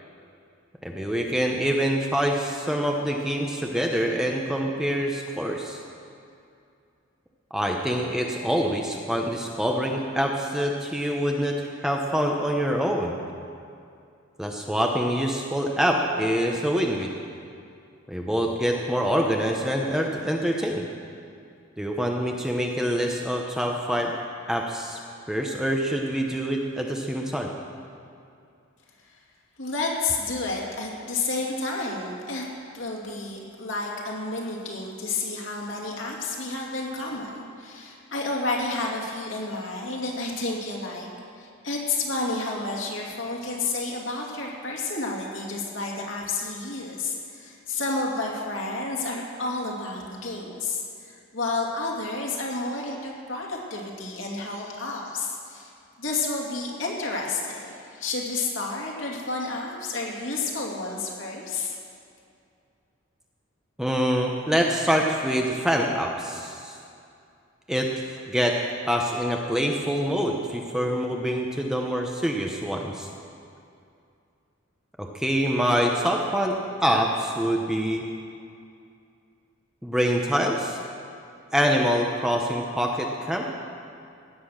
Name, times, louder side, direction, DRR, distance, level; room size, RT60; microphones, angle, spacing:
voice 1, 0.8-5.8 7.5-13.1 14.4-17.1 18.1-20.9 21.8-24.1 24.5-25.0 25.3-27.5 63.8-66.7 67.7-67.9 68.3-68.6 68.9-73.1 75.0-78.0 79.8-80.8 81.5-83.5, equal, 5° right, 0 dB, 0.9 m, -25 dB
voice 2, 29.6-32.5 32.7-41.1 41.4-55.7 56.0-61.8, left 3 dB, 65° left, -2 dB, 2.6 m, -30 dB
16.0 x 9.5 x 6.6 m, 2.5 s
head